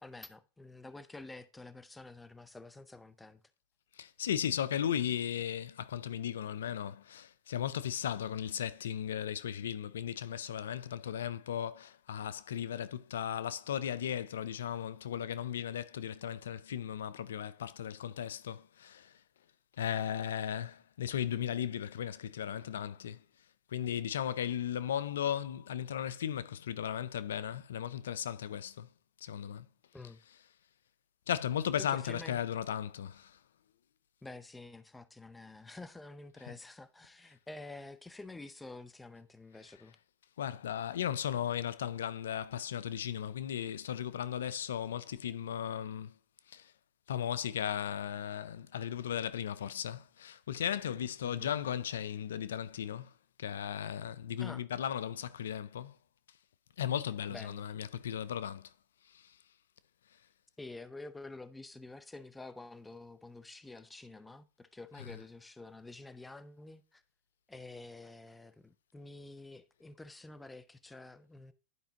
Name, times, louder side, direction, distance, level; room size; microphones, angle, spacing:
voice 1, 0.0-3.4 29.9-30.2 31.8-32.4 34.2-40.0 51.2-51.6 54.4-54.6 57.3-57.6 60.6-67.0 67.5-71.5, left 2 dB, 10° left, 0.7 m, -49 dB
voice 2, 4.0-19.1 19.8-23.2 23.7-28.9 29.2-29.7 30.3-30.4 31.3-33.4 36.4-36.5 40.4-46.1 46.5-46.7 47.1-53.1 53.4-55.9 56.8-58.7 59.1-59.3 65.0-65.2, left 9 dB, 85° left, 0.4 m, -36 dB
11.0 x 5.1 x 2.9 m
hypercardioid pair, 105°, 0 cm